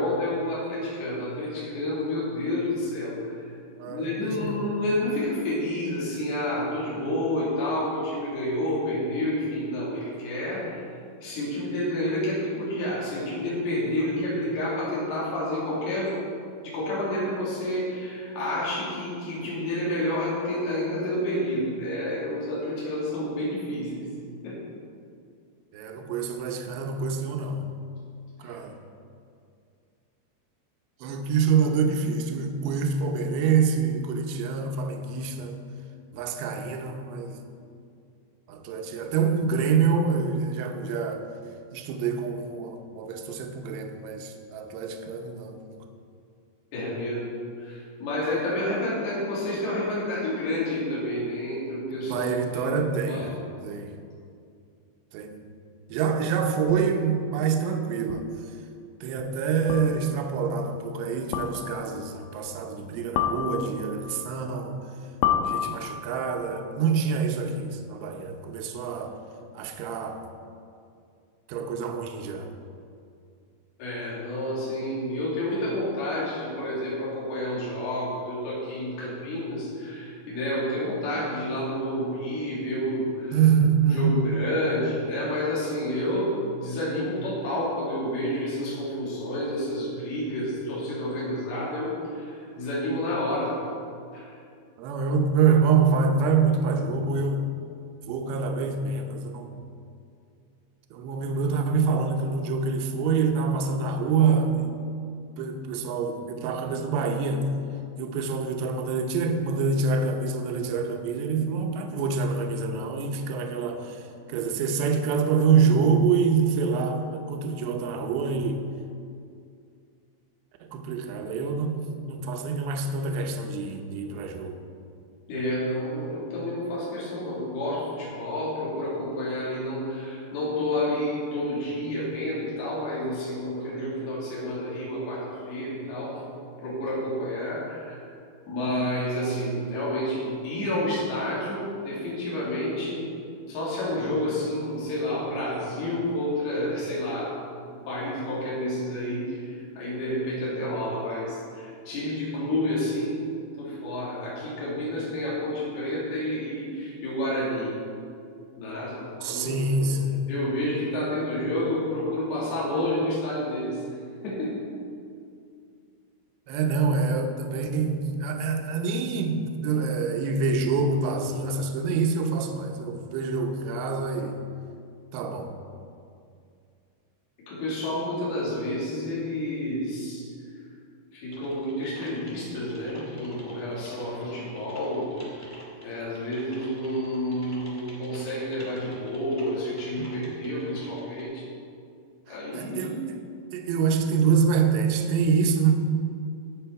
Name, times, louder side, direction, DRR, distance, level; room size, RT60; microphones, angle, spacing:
voice 1, 0.0-3.5 3.9-10.8 11.2-16.1 16.6-24.1 24.4-24.6 28.4-28.6 46.7-47.3 47.6-52.8 53.1-53.3 73.8-83.4 83.9-86.3 86.6-93.6 94.1-94.4 125.3-136.1 136.6-138.0 138.5-143.1 143.5-147.3 147.7-153.2 153.6-157.7 158.6-159.9 160.3-163.8 164.2-164.6 177.5-180.2 181.1-185.1 185.8-191.5 192.3-193.0, left 1 dB, 60° left, -7 dB, 4.6 m, -29 dB
voice 2, 3.8-4.7 25.7-27.7 28.4-28.7 31.0-35.6 36.1-37.4 38.5-41.2 41.7-45.7 52.1-53.3 53.6-53.9 55.1-55.4 55.9-58.3 59.0-64.9 65.4-69.1 69.5-70.2 71.5-72.5 83.3-84.3 94.8-97.5 98.1-99.6 100.9-104.8 105.4-107.6 108.0-114.0 114.3-118.7 120.6-124.6 159.2-160.3 166.5-174.4 175.1-175.5 190.0-190.1 192.3-193.0 193.5-195.8, right 5 dB, 80° right, 5 dB, 2.9 m, -26 dB
sound 1, 58.1-58.2 59.7-60.1 61.3-61.9 63.2-63.9 65.2-66.2, left 8 dB, 80° left, 3.2 m, -28 dB
Typing, 181.3-191.2, equal, 15° left, 0.6 m, -49 dB
17.5 x 6.7 x 4.7 m, 2.4 s
omnidirectional pair, 5.2 m